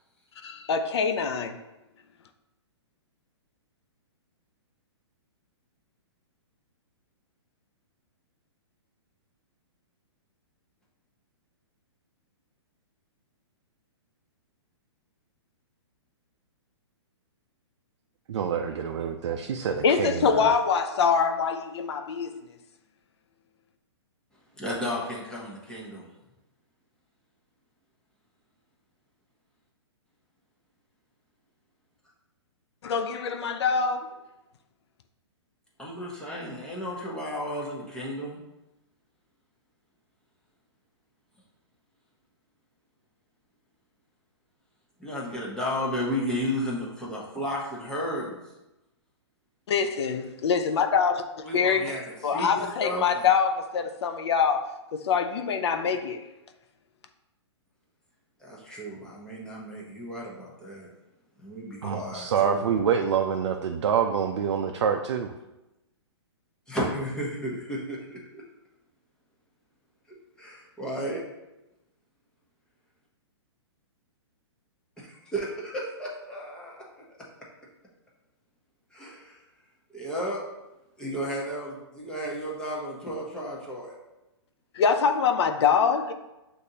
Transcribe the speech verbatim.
A canine. Don't let her get away with that. She said a It's a canine. Chihuahua, Sar, while you in my business. That dog can't come in the kingdom. You gonna get rid of my dog? I'm just saying, ain't no Chihuahuas in the kingdom. You have to get a dog that we can use in the, for the flocks and herds. Listen, listen, my dog is very beautiful. I'm gonna take my dog instead of some of y'all, because sorry, you may not make it. That's true. I may not make it. You right about that. We be quiet. I'm sorry, if we wait long enough, the dog gonna be on the chart too. Right? Yeah, you gonna have that, you gonna have your dog on the twelve chart chart. Y'all talking about my dog?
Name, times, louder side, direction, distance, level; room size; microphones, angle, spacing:
voice 1, 0.4-1.6 19.8-22.4 32.8-34.1 49.7-51.2 51.5-51.9 52.2-54.7 54.9-56.2 84.7-86.1, left 6 dB, 65° left, 0.4 m, -24 dB
voice 2, 18.3-20.5 61.8-65.3, right 7 dB, 75° right, 0.4 m, -26 dB
voice 3, 24.6-26.1 35.8-38.4 45.0-48.4 51.4-53.3 58.4-60.9 61.4-62.6 66.7-68.4 70.4-71.2 75.0-76.8 78.9-79.4 79.9-80.4 81.0-83.9, equal, 5° left, 0.8 m, -33 dB
6.5 x 2.6 x 2.7 m
hypercardioid pair, 145°, 15 cm